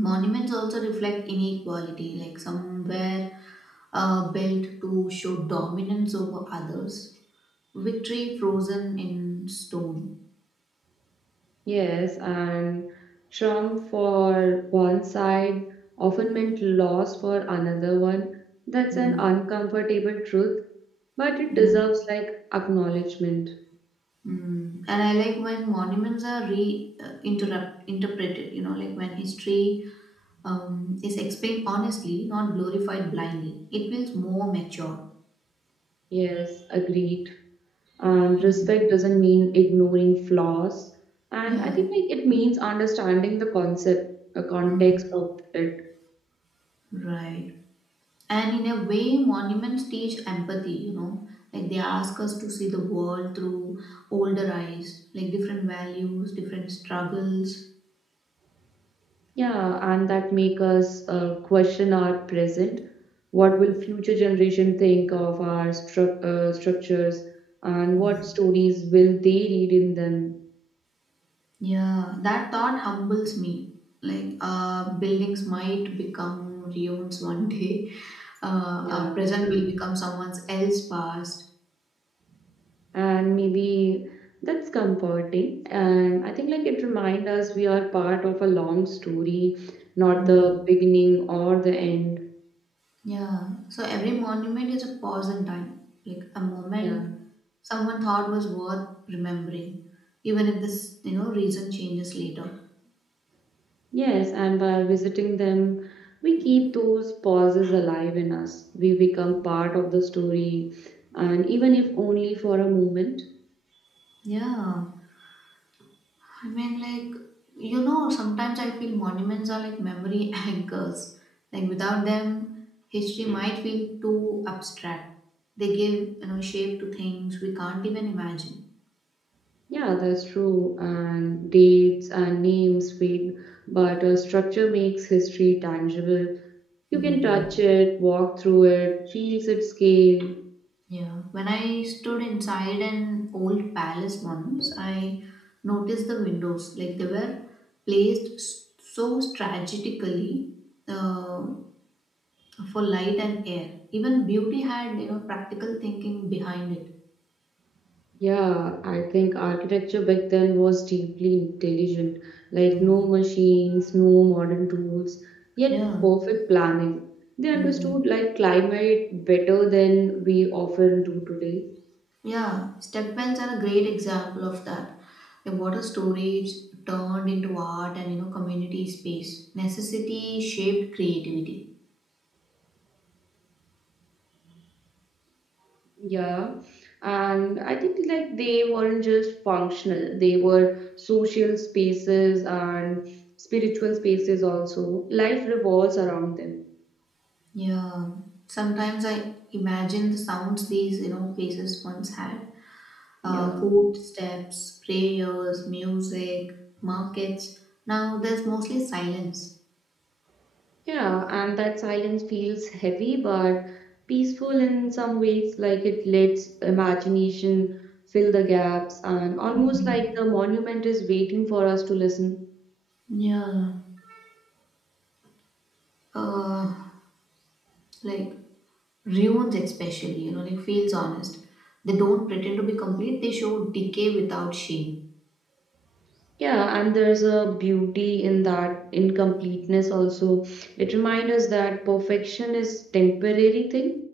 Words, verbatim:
Monuments also reflect inequality, like somewhere uh, built to show dominance over others, victory frozen in stone. Yes, and triumph for one side often meant loss for another one. That's an Mm, uncomfortable truth, but it mm, deserves like acknowledgement. mm. And I like when monuments are re uh, interrupt interpreted. You know, like when history um, is explained honestly, not glorified blindly. It feels more mature. Yes, agreed. And Mm, respect doesn't mean ignoring flaws. And I yeah. think like it means understanding the concept, the context Mm, of it. right. And in a way, monuments teach empathy, you know, like they ask us to see the world through older eyes, like different values, different struggles. Yeah, and that make us uh, question our present. What will future generation think of our stru- uh, structures, and what stories will they read in them? Yeah, that thought humbles me. Like, uh, buildings might become ruins one day, uh, our Yeah, present will become someone else's past. and maybe that's comforting. And I think like it reminds us we are part of a long story, not the Mm. beginning or the end. Yeah, so every monument is a pause in time, like a Yeah. moment someone thought was worth remembering, even if this, you know, reason changes later. Yes, and by visiting them, we keep those pauses alive in us. We become part of the story, and even if only for a moment. Yeah, I mean, like, you know, sometimes I feel monuments are like memory anchors. Like, without them, history might feel too abstract. They give, you know, shape to things we can't even imagine. Yeah, that's true. And dates and names fade, but a structure makes history tangible. You can Mm. touch it, walk through it, feel its scale. Yeah, when I stood inside an old palace once, I noticed the windows, like they were placed s- so strategically uh, for light and air. Even beauty had, you know, practical thinking behind it. Yeah, I think architecture back then was deeply intelligent, like no Mm. machines, no modern tools, yet Yeah. perfect planning. They Mm. understood like climate better than we often do today. Yeah, step wells are a great example of that. The water storage turned into art and, you know, community space. Necessity shaped creativity. Yeah, and I think like they weren't just functional, they were social spaces and spiritual spaces also. Life revolves around them. Yeah, sometimes I imagine the sounds these, you know, places once had. Uh, Yeah. footsteps, prayers, music, markets. Now there's mostly silence. Yeah, and that silence feels heavy but peaceful in some ways, like it lets imagination fill the gaps, and almost like the monument is waiting for us to listen. Yeah, uh, like ruins especially, you know, like feels honest. They don't pretend to be complete. They show decay without shame. Yeah, and there's a beauty in that incompleteness also. It reminds us that perfection is temporary thing.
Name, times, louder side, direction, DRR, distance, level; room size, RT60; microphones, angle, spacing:
voice 1, 0.0-7.1 7.7-10.1 18.9-19.2 21.5-21.8 24.2-30.0 30.4-35.0 38.4-38.7 41.5-41.8 44.7-44.9 46.9-47.5 48.3-51.2 51.5-57.6 67.9-68.2 71.6-73.6 74.0-81.4 90.1-90.5 93.0-95.7 96.0-97.1 97.6-98.8 99.1-99.7 100.2-102.5 107.6-107.8 114.2-114.9 115.2-115.4 116.2-117.1 117.5-121.1 121.5-122.5 122.9-125.0 125.6-128.6 136.9-137.5 140.2-140.3 140.9-147.3 147.9-148.5 148.9-150.4 150.9-151.6 152.6-156.8 162.7-163.0 165.7-166.1 167.5-167.9 172.2-172.7 172.9-176.6 176.9-181.6 197.5-198.2 198.5-199.3 199.5-206.4 206.8-207.5 207.9-209.5 219.5-220.0 223.1-223.8 226.1-226.9 228.0-228.3 229.0-231.3 231.8-234.9, right 2 dB, 20° right, -1 dB, 4.2 m, -28 dB
voice 2, 11.7-12.9 13.3-15.6 16.0-18.3 18.7-20.5 21.2-23.5 36.1-37.3 38.0-40.9 41.3-44.0 44.3-45.3 45.5-45.8 51.7-52.0 59.4-62.8 63.3-67.2 67.6-70.4 78.8-79.2 82.9-84.0 84.4-92.2 96.8-97.1 103.9-105.9 106.2-113.1 129.7-136.3 136.9-140.4 158.2-165.1 165.6-167.0 167.4-171.6 186.0-186.5 187.0-193.0 193.4-196.6 203.2-203.6 210.9-213.8 214.1-217.7 218.1-222.4 224.1-224.2 236.4-244.0, right 5 dB, 60° right, 5 dB, 1.5 m, -22 dB
14.5 x 8.0 x 2.9 m, 0.65 s
cardioid pair, 90°, 0 cm